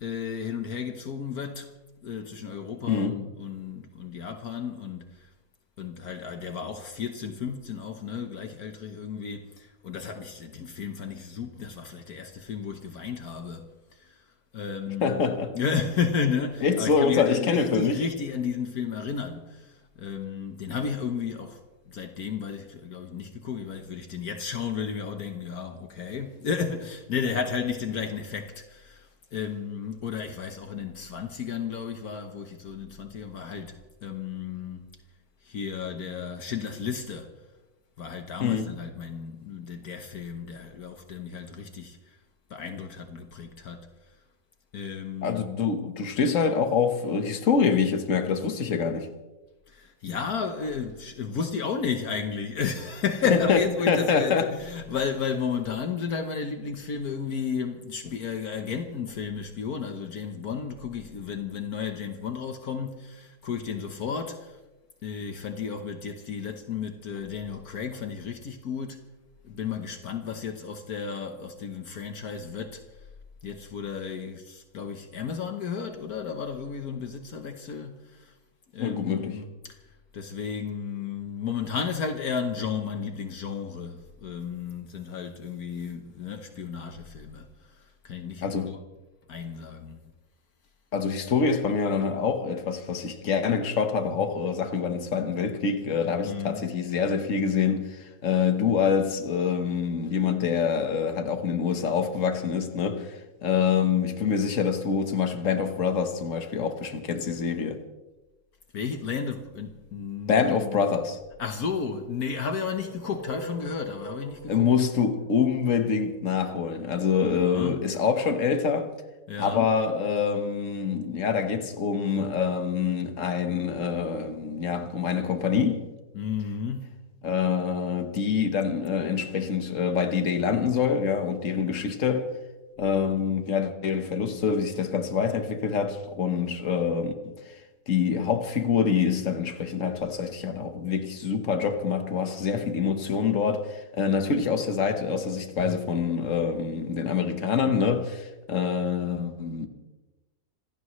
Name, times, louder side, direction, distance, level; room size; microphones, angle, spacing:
voice 1, 0.0-1.7 2.0-5.3 5.8-14.2 14.5-34.8 35.4-37.3 38.0-42.2 42.5-44.0 44.7-45.6 49.7-64.6 65.0-69.1 69.4-72.8 73.4-78.4 78.7-88.8 89.3-90.0 96.2-96.6 108.7-110.8 111.4-114.7 117.2-117.9 119.3-119.7 126.1-127.0, left 6 dB, 70° left, 1.6 m, -33 dB
voice 2, 15.0-15.5 16.6-18.0 38.4-38.7 45.2-49.1 53.3-54.5 78.8-79.4 88.4-88.7 90.9-107.8 110.3-111.2 114.5-118.9 119.4-125.9 127.2-132.3 132.8-137.6 137.9-149.7, left 6 dB, 55° left, 1.7 m, -26 dB
sound 1, 112.3-116.4, right 1 dB, 55° right, 7.1 m, -43 dB
26.5 x 16.5 x 3.2 m
omnidirectional pair, 1.7 m